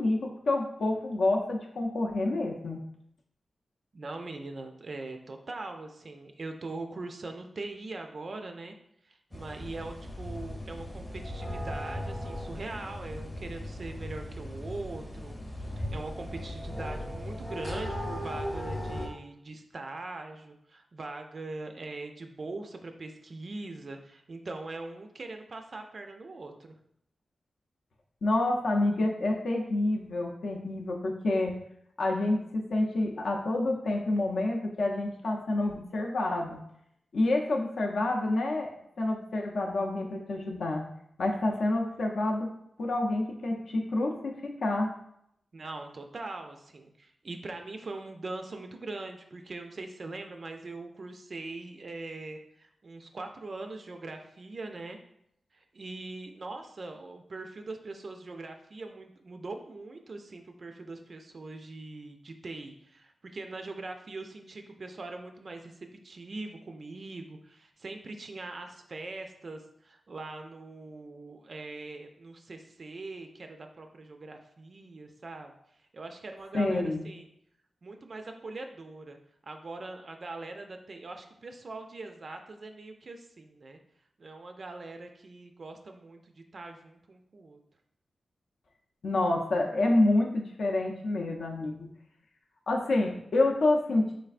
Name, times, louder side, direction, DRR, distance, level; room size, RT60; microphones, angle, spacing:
voice 1, 0.0-2.8 28.2-31.5 32.0-36.6 37.1-38.7 39.0-40.8 41.2-42.5 42.8-44.9 76.5-77.0 89.0-91.7 92.7-94.1, left 2 dB, 75° left, 0 dB, 0.4 m, -28 dB
voice 2, 3.9-8.7 9.0-26.7 45.5-55.0 55.5-75.5 75.9-77.3 77.8-79.2 79.4-83.8 84.2-87.6, right 3 dB, 45° right, 5 dB, 0.3 m, -42 dB
sound 1, 9.3-19.1, left 1 dB, 25° left, 0.6 m, -37 dB
4.0 x 3.2 x 2.4 m, 0.75 s
wide cardioid pair, 135°, 0 cm